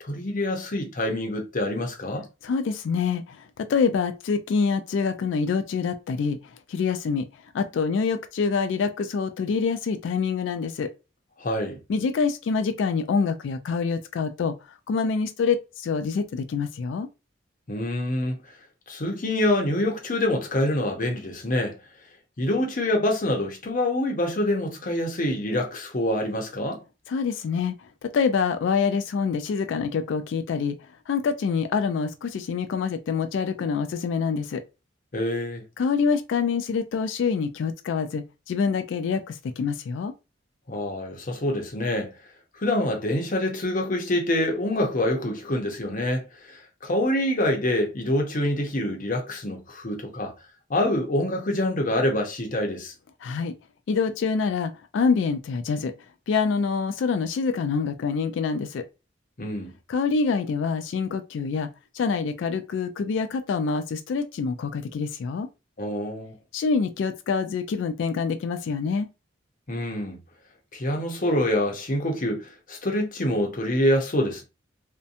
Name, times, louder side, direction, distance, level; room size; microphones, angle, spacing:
voice 1, 0.0-2.3 11.4-11.8 17.7-18.3 18.9-21.8 22.4-26.8 35.1-35.6 40.7-42.1 42.6-50.3 50.7-52.9 59.4-59.7 65.8-66.3 69.7-70.2 70.7-74.4, left 1 dB, 45° left, 0.7 m, -26 dB
voice 2, 2.4-7.3 7.5-10.9 11.9-14.5 14.9-17.1 27.1-30.8 31.1-34.6 35.8-40.1 53.2-53.5 53.9-55.9 56.3-58.8 59.9-61.7 61.9-65.5 66.5-69.1, left 5 dB, 70° left, 0.3 m, -26 dB
2.7 x 2.1 x 2.5 m
head